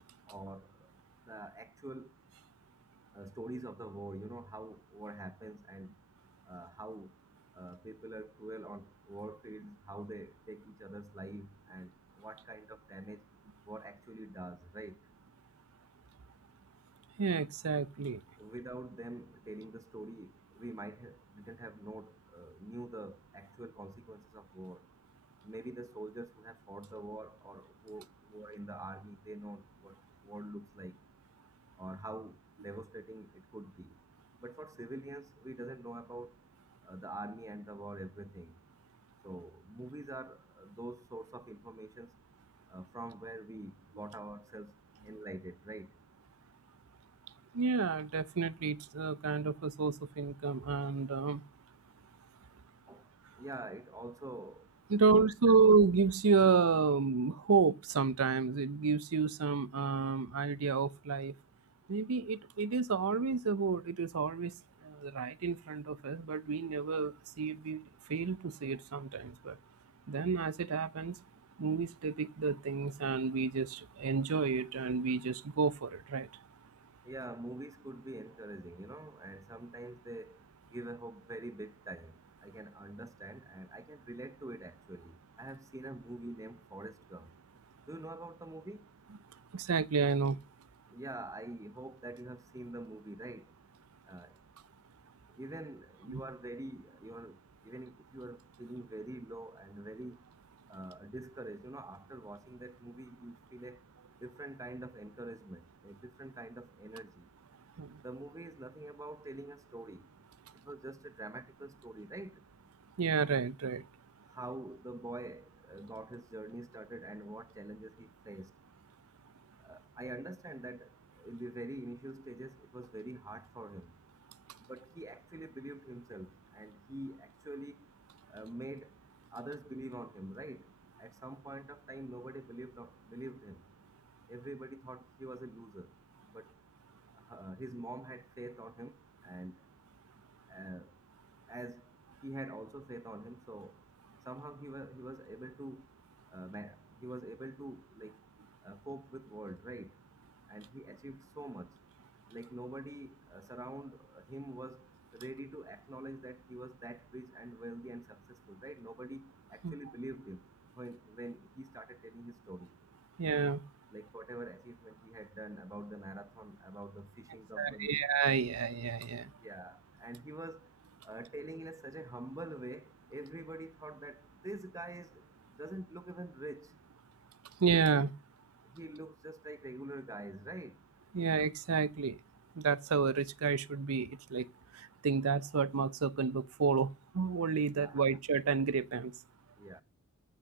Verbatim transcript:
or the actual uh, stories of the war. You know how war happens and uh, how uh, people are cruel on war fields, how they take each other's life, and what kind of damage war actually does, right? Yeah, exactly. Without them telling the story, we might have, didn't have not uh, knew the actual consequences of war. Maybe the soldiers who have fought the war or who were in the army, they know what war looks like or how devastating it could be. But for civilians, we doesn't know about uh, the army and the war, everything. So movies are uh, those sorts of informations uh, from where we got ourselves enlightened, right? Yeah, definitely, it's a kind of a source of income, and um, Yeah, it also it also gives you um, hope. Sometimes it gives you some um, idea of life. Maybe it, it is always about, it is always uh, right in front of us, but we never see it, we fail to see it sometimes. But then as it happens, movies depict the things and we just enjoy it and we just go for it, right? Yeah, movies could be encouraging, you know, and sometimes they give a hope very big time. I can understand and I can relate to it actually. I have seen a movie named Forrest Gump. Do you know about the movie? Exactly, I know. Yeah, I hope that you have seen the movie, right? Uh, even you are very, you are even if you are feeling very low and very uh, discouraged, you know, after watching that movie, you feel a different kind of encouragement, a different kind of energy. The movie is nothing about telling a story. It was just a dramatical story, right? Yeah, right, right. How the boy uh, got his journey started and what challenges he faced. Uh, I understand that in the very initial stages, it was very hard for him, but he actually believed himself and he actually uh, made others believe on him, right? At some point of time, nobody believed, believed him. Everybody thought he was a loser, but uh, his mom had faith on him and uh, as he had also faith on him, so somehow he was he was able to uh, ma- he was able to like uh, cope with world, right? And he achieved so much, like nobody uh, surround him was ready to acknowledge that he was that rich and wealthy and successful, right? Nobody actually believed him when when he started telling his story, Yeah. like whatever achievement he had done about the marathon, about the fishing company. Yeah, yeah, yeah, yeah. Yeah, and he was uh, telling in a, such a humble way. Everybody thought that this guy is doesn't look even rich. Yeah, He looks just like regular guys, right? yeah, exactly. That's how a rich guy should be. It's like, I think that's what Mark Zuckerberg follow. Only that Yeah, white shirt and grey pants. yeah.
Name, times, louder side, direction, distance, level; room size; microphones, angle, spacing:
voice 1, 0.3-0.9 1.3-2.1 3.1-5.9 6.5-7.1 7.5-11.9 12.2-13.2 13.7-15.0 18.4-24.8 25.4-30.9 31.8-32.4 32.6-33.9 34.4-36.3 36.8-38.5 39.2-42.1 42.7-44.7 45.0-45.9 52.9-53.0 53.4-54.6 55.5-55.6 77.0-80.4 80.7-87.3 87.9-88.8 90.9-93.5 94.1-94.3 95.4-97.4 97.6-100.2 100.7-103.8 104.2-107.3 108.0-110.0 110.6-112.4 114.3-118.5 119.6-120.9 121.2-123.9 124.7-127.9 128.3-128.9 129.3-130.7 131.0-133.6 134.3-135.9 136.3-136.4 137.3-139.0 139.2-139.5 140.5-140.9 141.5-141.9 142.2-143.8 144.3-145.8 146.3-148.2 148.6-149.9 150.5-151.7 152.3-154.9 155.1-160.4 160.7-162.7 163.9-168.0 169.4-170.7 171.0-175.2 175.6-176.7 178.7-180.7 187.8-188.1 189.6-189.8, right 1 dB, 15° right, 0.8 m, -46 dB
voice 2, 17.2-18.2 47.5-51.4 54.9-61.3 61.9-64.5 64.8-69.6 70.1-71.2 71.6-76.5 89.5-90.4 96.1-96.2 107.8-108.0 113.0-113.9 124.5-124.6 159.6-159.8 163.2-163.6 167.6-169.3 177.6-178.1 181.1-182.2 182.5-184.5 184.7-189.1, right 5 dB, 75° right, 0.6 m, -30 dB
14.0 x 6.4 x 6.8 m
head